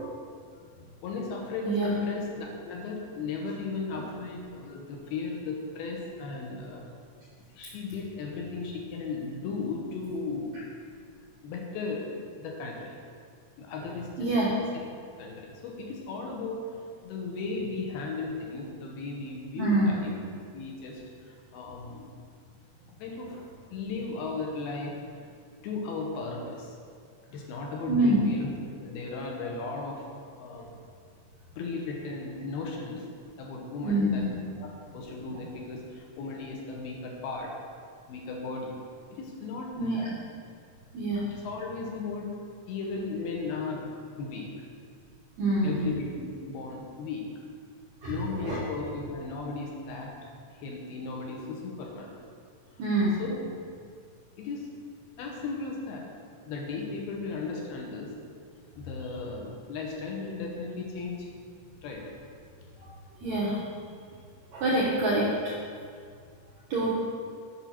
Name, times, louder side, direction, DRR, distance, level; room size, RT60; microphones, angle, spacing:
voice 1, 1.0-6.9 7.6-10.6 11.4-12.1 12.4-13.0 13.6-14.3 15.2-16.6 17.0-20.1 20.5-21.0 21.3-22.1 22.9-23.4 23.7-25.0 25.6-26.8 27.3-28.5 28.8-30.0 30.4-30.7 31.6-33.0 33.4-34.3 34.6-34.7 34.9-37.5 38.1-38.8 39.1-40.1 41.3-42.4 42.7-43.9 44.2-44.5 45.6-47.3 48.1-50.1 50.5-52.2 53.2-53.4 54.4-54.7 55.2-56.1 56.5-58.1 58.8-61.3 61.8-62.1, left 4 dB, 75° left, 0 dB, 2.8 m, -36 dB
voice 2, 1.6-1.9 14.2-14.5 19.6-19.9 27.9-28.2 33.8-34.3 39.8-40.1 40.9-41.2 45.4-45.9 48.0-48.6 52.8-53.2 63.2-63.6 64.5-65.5 66.7-66.9, right 1 dB, 75° right, -6 dB, 1.7 m, -26 dB
8.5 x 5.5 x 5.7 m, 2.2 s
omnidirectional pair, 4.8 m